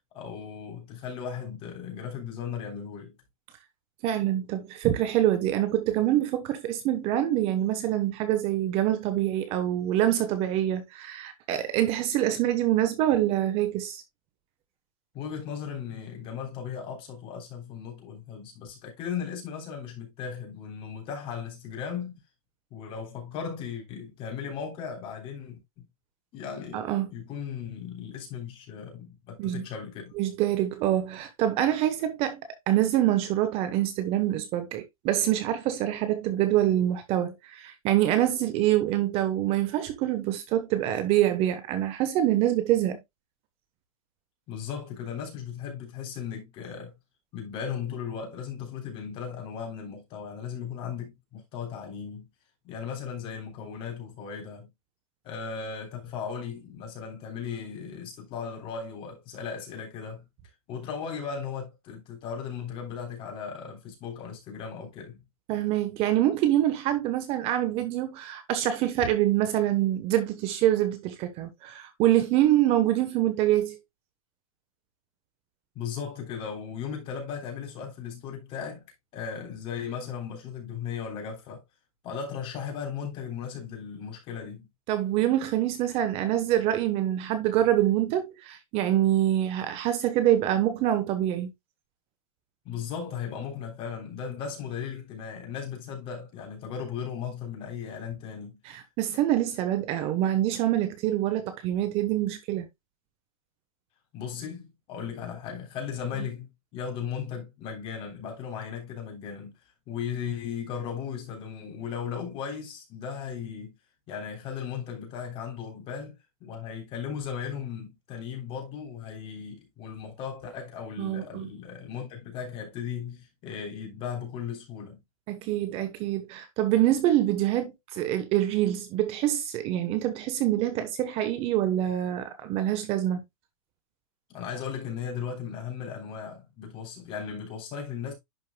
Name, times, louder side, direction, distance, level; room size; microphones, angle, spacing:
voice 1, 0.1-3.1 15.1-22.2 22.7-25.8 26.3-30.1 44.5-46.9 47.3-52.3 52.6-54.7 55.2-60.2 60.7-65.2 75.7-78.8 79.1-81.6 82.0-84.7 92.6-98.6 104.1-109.5 109.9-113.7 114.1-125.0 134.3-138.1, left 7 dB, 30° left, 3.4 m, -37 dB
voice 2, 4.0-14.0 26.7-27.1 29.4-29.6 30.1-43.0 65.5-73.8 84.9-91.5 98.6-102.7 121.0-121.5 125.3-133.2, right 12 dB, 35° right, 1.1 m, -25 dB
11.0 x 5.3 x 2.2 m
supercardioid pair, 150°, 18 cm